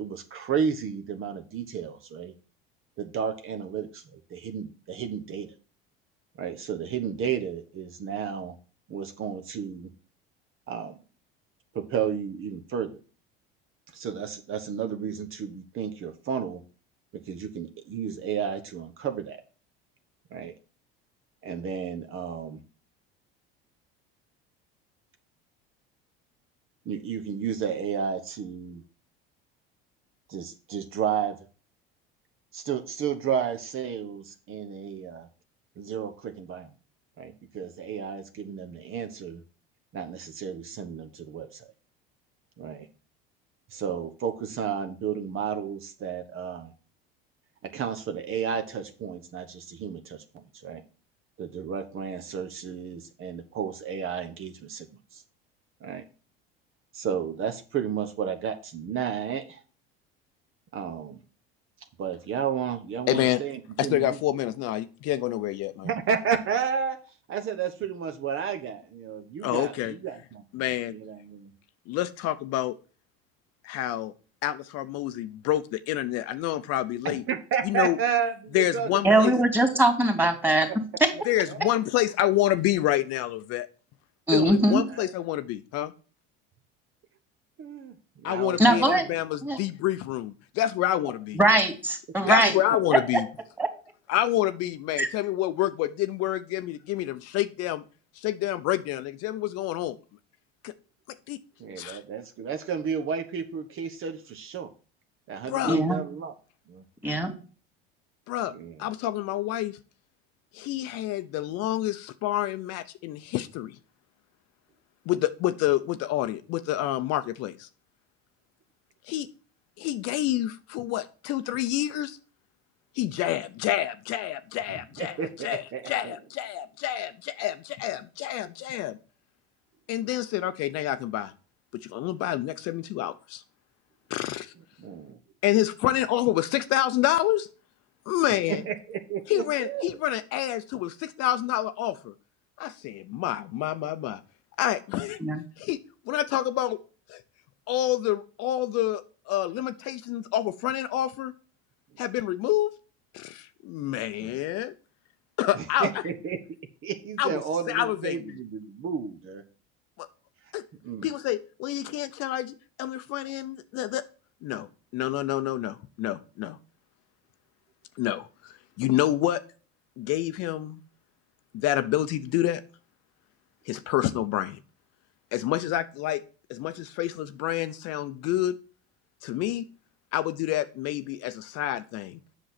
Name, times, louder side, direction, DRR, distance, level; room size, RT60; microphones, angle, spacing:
voice 1, 0.0-2.3 3.0-5.5 6.4-8.5 8.9-9.9 10.7-11.0 11.7-13.0 13.9-16.6 17.1-19.4 20.3-20.5 21.4-22.6 26.8-28.8 30.3-31.4 32.5-35.3 35.8-36.7 37.2-39.4 39.9-41.6 42.6-42.9 43.7-46.7 47.6-50.8 51.4-55.2 55.8-56.0 56.9-59.6 60.7-61.2 62.0-64.2 65.8-67.0 67.3-71.5 77.0-79.5 80.4-80.8 81.4-81.8 84.9-85.1 87.6-89.1 92.4-92.5 101.6-104.7 105.3-106.3 106.7-106.8 108.5-108.8 125.0-126.1 134.8-135.2 138.5-140.0 154.2-154.4 155.5-156.4 156.8-159.4 160.8-161.1, right 7 dB, 45° right, 7 dB, 1.1 m, -32 dB
voice 2, 63.1-63.4 63.8-65.9 69.4-69.9 70.5-70.9 71.9-72.7 73.6-74.1 74.4-77.2 77.6-78.0 78.5-79.3 81.2-83.7 84.3-85.9 88.2-91.4 92.2-93.3 94.1-97.8 98.2-100.0 100.6-100.7 101.1-101.4 101.8-102.0 105.5-105.8 108.3-108.5 108.8-109.8 110.5-113.8 115.1-117.7 119.1-119.3 119.8-122.2 122.9-125.2 125.4-129.0 129.9-131.3 131.8-133.4 134.1-134.5 135.4-137.5 138.1-138.6 139.3-142.1 142.6-144.2 144.6-145.2 145.6-145.8 146.1-146.8 147.1-147.2 147.7-151.3 152.0-152.7 153.1-154.7 155.4-155.9 157.2-157.4 157.7-158.2 160.0-160.1 160.5-160.6 161.0-164.0 164.4-164.7 164.9-166.6 168.0-169.4 170.0-170.8 171.5-172.6 173.7-174.6 175.3-176.2 176.5-178.6 179.2-179.6 180.1-182.2, left 14 dB, 55° left, 11 dB, 0.7 m, -28 dB
voice 3, 79.0-80.7 84.3-84.8 88.6-89.0 89.4-89.6 91.3-92.6 93.1-93.2 93.6-93.7 95.0-95.1 105.6-106.0 107.0-107.3 145.2-145.4, right 1 dB, 5° right, 4 dB, 2.5 m, -21 dB
7.9 x 6.3 x 4.1 m, 0.36 s
hypercardioid pair, 85°, 29 cm